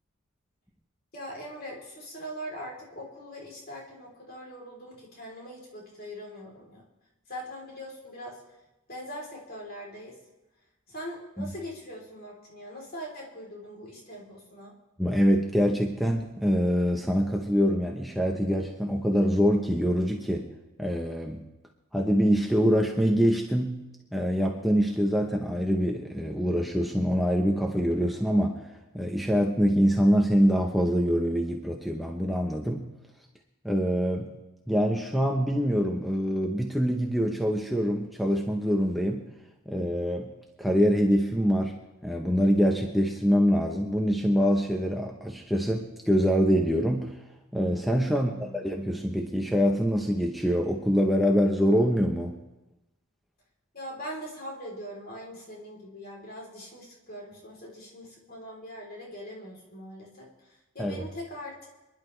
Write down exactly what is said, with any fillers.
Ya Emre, şu sıralar artık okul ve iş derken o kadar yoruldum ki kendime hiç vakit ayıramıyorum ya. Zaten biliyorsun biraz benzer sektörlerdeyiz. Sen nasıl geçiriyorsun vaktini ya? Nasıl ayak uydurdun bu iş temposuna? Ama evet gerçekten eee, sana katılıyorum yani iş hayatı gerçekten o kadar zor ki yorucu ki Eee, hadi bir işle uğraşmayı geçtim. Eee, yaptığın işte zaten ayrı bir eee, uğraşıyorsun, ona ayrı bir kafa yoruyorsun ama eee, iş hayatındaki insanlar seni daha fazla yoruyor ve yıpratıyor, ben bunu anladım. Eee, Yani şu an bilmiyorum, eee, bir türlü gidiyor, çalışıyorum, çalışmak zorundayım. Eee, Kariyer hedefim var. Eee, bunları gerçekleştirmem lazım. Bunun için bazı şeyleri açıkçası göz ardı ediyorum. Eee, sen şu an neler yapıyorsun peki? İş hayatın nasıl geçiyor? Okulla beraber zor olmuyor mu? Ya ben de sabrediyorum aynı senin gibi ya. Biraz dişimi sıkıyorum. Sonuçta dişini sıkmadan bir yerlere gelemiyorsun maalesef. Ya benim Evet. tek artı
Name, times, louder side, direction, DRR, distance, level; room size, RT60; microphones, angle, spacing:
voice 1, 1.1-6.8 7.3-8.4 8.9-10.2 10.9-14.7 48.1-48.6 53.7-61.7, equal, 45° left, -2 dB, 3.5 m, -41 dB
voice 2, 15.0-20.5 20.8-21.4 21.9-23.8 24.1-28.6 28.9-32.9 33.6-34.3 34.7-39.2 39.7-40.3 40.6-41.8 42.0-47.2 47.5-52.4 60.8-60.9, equal, ahead, 0 dB, 0.8 m, -25 dB
27.5 x 11.0 x 3.3 m, 1.0 s
head